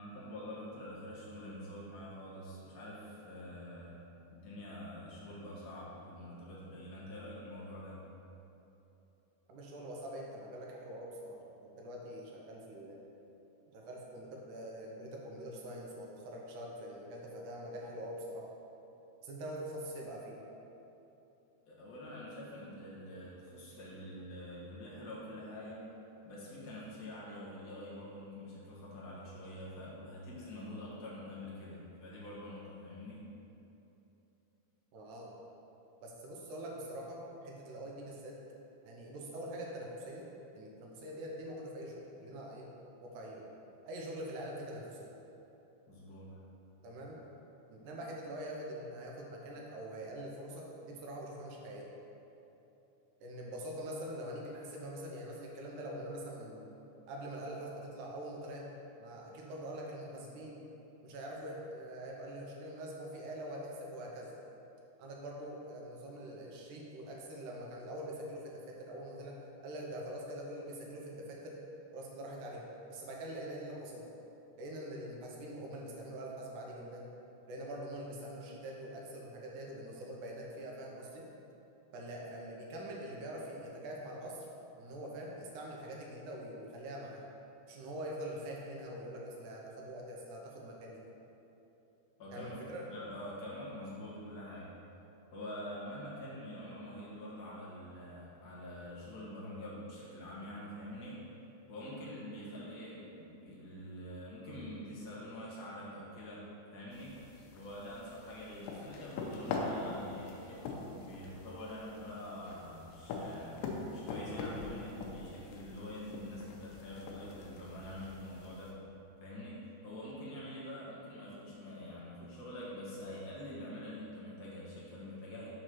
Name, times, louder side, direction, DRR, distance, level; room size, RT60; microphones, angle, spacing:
voice 1, 0.0-4.0 4.3-8.0 21.6-25.8 26.2-33.2 45.9-46.4 92.2-92.6 92.9-94.7 95.3-101.2 101.7-107.2 107.5-113.6 113.9-118.7 119.2-125.5, left 1 dB, 55° left, -7 dB, 1.1 m, -46 dB
voice 2, 9.5-13.0 13.7-18.5 19.2-20.4 34.9-35.3 36.0-38.4 38.9-40.3 40.6-42.7 43.0-43.5 43.9-45.1 46.8-47.2 47.7-51.9 53.2-56.7 57.1-58.7 59.0-60.7 61.0-64.3 65.0-71.6 71.9-74.0 74.6-77.1 77.5-81.3 81.9-84.5 84.8-87.2 87.7-91.0 92.3-92.9, right 1 dB, 75° right, -2 dB, 2.2 m, -44 dB
sound 1, 106.9-118.7, left 3 dB, 85° left, 2.4 m, -43 dB
6.3 x 3.9 x 6.0 m, 3.0 s
omnidirectional pair, 3.8 m